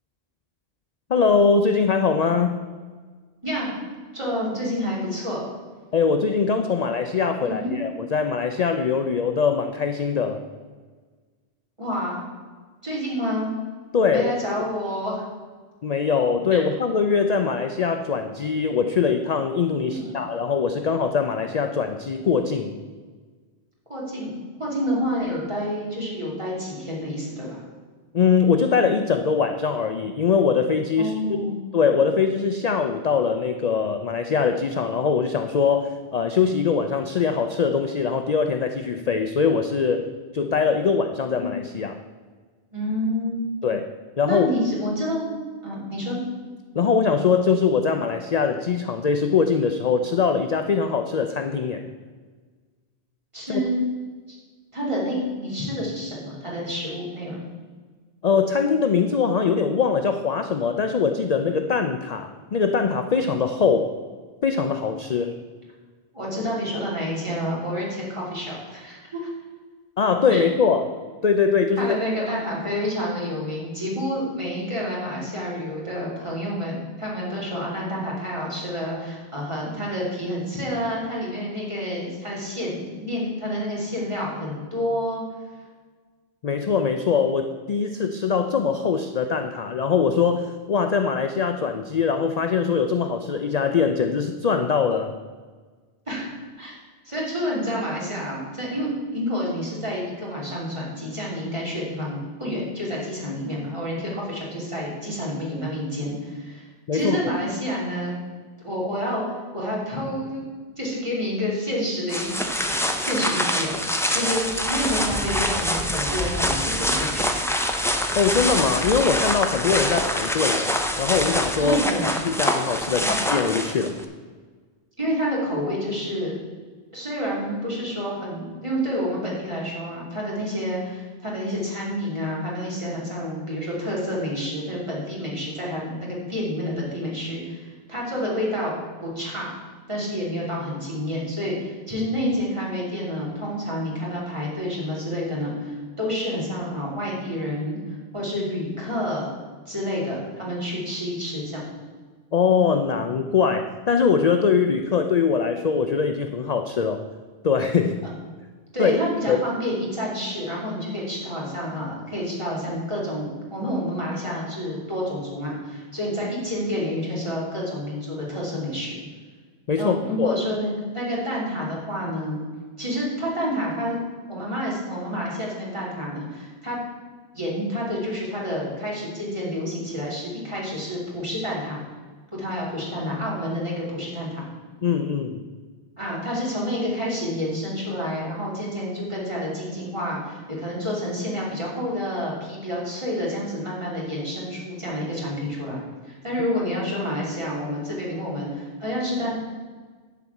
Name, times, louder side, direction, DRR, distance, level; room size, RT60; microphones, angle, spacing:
voice 1, 1.1-2.6 5.9-10.4 13.9-14.3 15.8-22.7 28.1-31.1 31.4-40.1 40.3-42.0 43.6-43.9 44.2-44.5 46.7-51.9 53.5-53.6 58.2-63.9 64.4-65.3 70.0-70.9 71.2-72.0 86.4-95.1 106.9-107.2 118.1-120.7 121.0-121.8 122.2-124.0 152.3-157.0 157.4-158.0 158.8-159.0 159.3-159.4 169.7-170.4 184.8-185.4, left 6 dB, 45° left, 7 dB, 0.6 m, -22 dB
voice 2, 4.1-5.4 7.4-7.7 11.8-12.2 12.8-13.5 14.1-15.2 16.5-16.6 19.8-20.2 23.9-24.3 24.6-27.6 31.0-31.6 42.7-43.3 44.2-45.2 45.6-46.2 53.3-53.7 54.3-54.4 54.7-57.4 66.1-69.3 70.3-70.4 71.8-85.2 96.1-96.8 97.0-108.1 108.6-110.4 110.8-112.3 113.0-113.7 114.1-117.3 121.6-122.1 122.8-123.1 125.0-126.3 126.9-138.7 139.0-139.6 139.9-149.3 149.6-151.7 158.7-169.0 169.8-172.4 172.8-174.0 174.3-176.8 177.3-181.8 182.3-184.5 186.0-199.3, equal, 25° right, -5 dB, 3.1 m, -29 dB
sound 1, 112.1-124.0, equal, 5° left, 0.7 m, -25 dB
11.0 x 4.8 x 8.2 m, 1.5 s
omnidirectional pair, 1.1 m